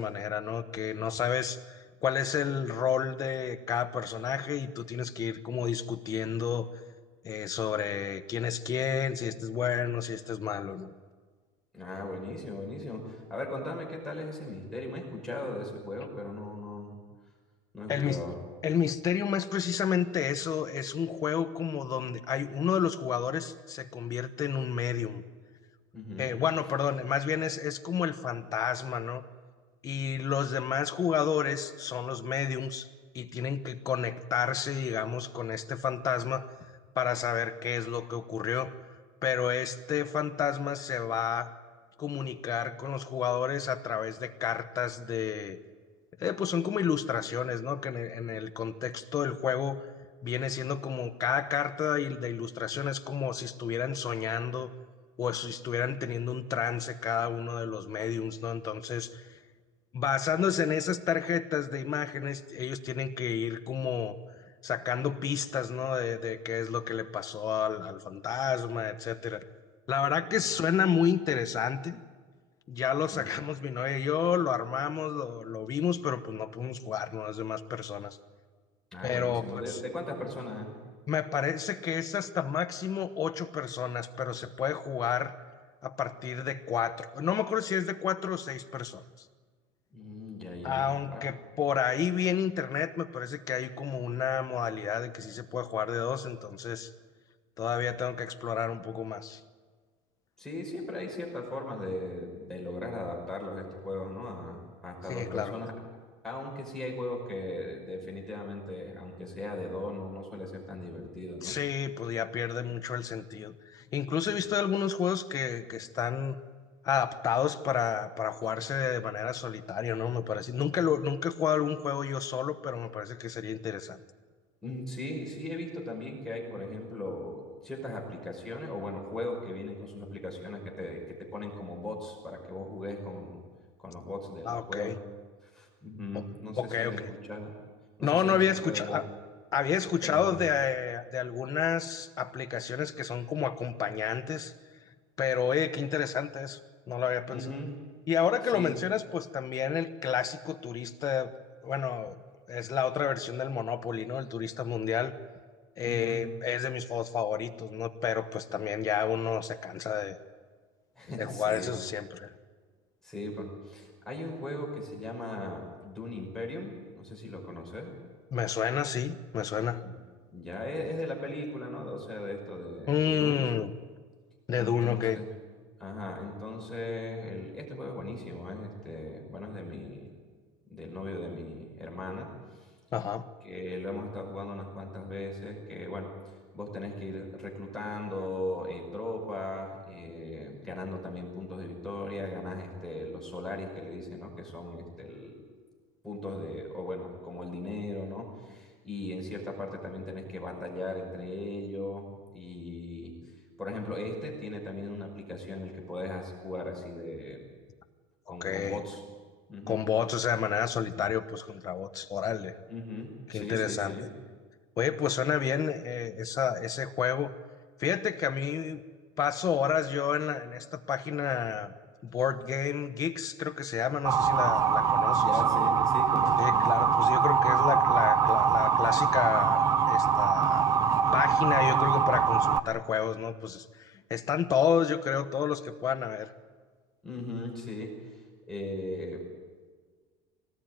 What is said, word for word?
manera, ¿no? Que no sabes cuál es el rol de cada personaje y tú tienes que ir como discutiendo eh, sobre quién es quién, si este es bueno, si este es malo, ¿no? Ah, buenísimo, buenísimo. A ver, contame qué tal es ese misterio. Me he escuchado de ese juego, pero no, no, no he El, mis- jugado. el Mysterium es precisamente eso, es un juego como donde hay uno de los jugadores se convierte en un medium. Eh, Ujú. Bueno, perdón, más bien es, es como el fantasma, ¿no? Y los demás jugadores son los mediums y tienen que conectarse, digamos, con este fantasma para saber qué es lo que ocurrió. Pero este fantasma se va a comunicar con los jugadores a través de cartas de... eh, pues son como ilustraciones, ¿no? Que en el, en el contexto del juego viene siendo como cada carta de de ilustración es como si estuvieran soñando o si estuvieran teniendo un trance cada uno de los mediums, ¿no? Entonces, basándose en esas tarjetas de imágenes, ellos tienen que ir como sacando pistas, ¿no? De, de qué es lo que le pasó al, al fantasma, etcétera. La verdad que suena muy interesante. Ya lo sacamos mi novia y yo, lo armamos, lo, lo vimos, pero pues no pudimos jugar, ¿no? Las demás personas. Ah, Pero buenísimo. ¿De, de pues cuántas personas? me parece que es hasta máximo ocho personas, pero se puede jugar a partir de cuatro. No me acuerdo si es de cuatro o seis personas. Mm, ya, ya. Aunque Ah, por ahí vi en internet, me parece que hay como una modalidad de que sí se puede jugar de dos, entonces todavía tengo que explorar un poco más. sí, siempre hay ciertas formas de, de lograr adaptarlos a estos juegos, ¿no? A, a hasta Sí, dos claro. personas. Aunque sí hay juegos que definitivamente, aunque sea de dos, no, no suele ser tan divertido, ¿no? Sí, pues ya pierde mucho el sentido. Incluso he visto algunos juegos que, que están adaptados para, para jugarse de manera solitaria, ¿no? Me parece. Nunca lo, nunca he jugado algún juego yo solo, pero me parece que sería interesante. Mm, sí, sí he visto también que hay, por ejemplo, ciertas aplicaciones o bueno, juegos que vienen con sus aplicaciones que te, que te ponen como bots para que vos jugues con, con los bots del Ah, ok. juego. Ujú. No sé Ok, si has ok. escuchado, no sé No, si no has había escuchado escuchado, de, había de escuchado de, alguno. eh, de algunas aplicaciones que son como acompañantes, pero oye, qué interesante eso, no lo había pensado. Ujú. Y ahora que lo mencionas, Sí. pues también el clásico turista, bueno, es la otra versión del Monopoly, ¿no? El turista mundial, eh, Ujú. es de mis juegos favoritos, ¿no? Pero pues también ya uno se cansa de, de jugar Sí, eso pues. siempre. Sí, pues. Hay un juego que se llama Dune Imperium, no sé si lo conoces. Me suena, sí, me suena. Ya es, es de la película, ¿no? O sea, de esto de, de Dune. Mm, de Dune, ok. Entonces, ajá, entonces el- este juego es buenísimo, es este, bueno, es de mi, del novio de mi hermana, Ajá. que lo hemos estado jugando unas cuantas veces, que bueno, vos tenés que ir reclutando eh, tropas, eh, ganando también puntos de victoria, ganás este, los solaris que le dicen, ¿no? Que son este, el- puntos de, o bueno, como el dinero, ¿no? Y en cierta parte también tenés que batallar entre ellos y, por ejemplo, este tiene también una aplicación en la que podés as- jugar así de, Ok. con, con bots. Con Ujú, bots, o sea, de manera solitaria, pues contra bots. Órale, ujú. qué Sí, sí, sí. interesante. Oye, pues suena bien eh, esa, ese juego. Fíjate que a mí paso horas yo en, la- en esta página Board Game Geeks, creo que se llama, no sé si la, la Ya, conoces. sí, sí, Sí, conozco. claro, pues yo creo que es la, la, la- la clásica esta página, yo creo que para consultar juegos, ¿no? Pues están todos, yo creo, todos los que puedan haber. Ujú, sí. Eh,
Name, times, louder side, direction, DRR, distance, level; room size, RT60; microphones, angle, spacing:
voice 1, 0.0-6.7 7.2-10.9 17.9-18.2 18.6-25.2 26.2-29.2 29.8-32.9 33.1-36.5 36.9-38.7 39.2-41.5 42.0-45.6 46.2-49.9 50.2-54.7 55.2-59.3 59.9-64.2 64.6-69.4 69.9-72.0 72.7-78.2 79.0-79.8 81.1-85.3 85.8-89.0 90.6-96.9 97.6-99.4 105.1-105.5 111.4-116.4 116.8-124.0 134.4-135.0 136.1-136.2 136.5-137.1 138.0-139.0 139.5-144.5 145.2-146.6 146.9-147.5 148.1-151.3 151.6-152.2 152.5-155.1 155.8-160.2 161.1-162.3 168.3-169.8 172.9-173.7 174.5-175.2 182.9-183.2 208.3-208.8 209.7-212.6 213.3-214.0 214.8-217.3 217.8-218.8 219.2-221.7 222.0-225.3 226.4-230.7 231.1-236.3, left 8 dB, 25° left, 9 dB, 1.1 m, -30 dB
voice 2, 11.7-17.0 17.7-18.4 25.9-26.3 73.1-73.3 78.9-80.8 89.9-91.2 100.4-105.7 106.2-111.6 124.6-133.4 133.8-134.9 135.4-137.0 137.3-137.5 138.0-139.0 140.0-140.4 147.3-147.7 148.5-148.7 155.8-156.3 161.0-161.7 163.0-167.9 169.8-170.0 170.3-173.5 174.5-175.3 175.8-180.1 180.7-182.3 183.4-186.1 186.5-195.4 196.0-203.1 203.6-207.4 208.3-209.0 209.5-209.9 212.7-214.1 225.2-226.8 233.9-234.0 237.0-238.2 238.5-239.2, left 2 dB, 5° left, -2 dB, 5.6 m, -38 dB
Motor vehicle (road) / Siren, 224.0-232.6, right 7 dB, 25° right, 0.7 m, -24 dB
25.0 x 19.0 x 9.2 m, 1.5 s
cardioid pair, 170°, 13 cm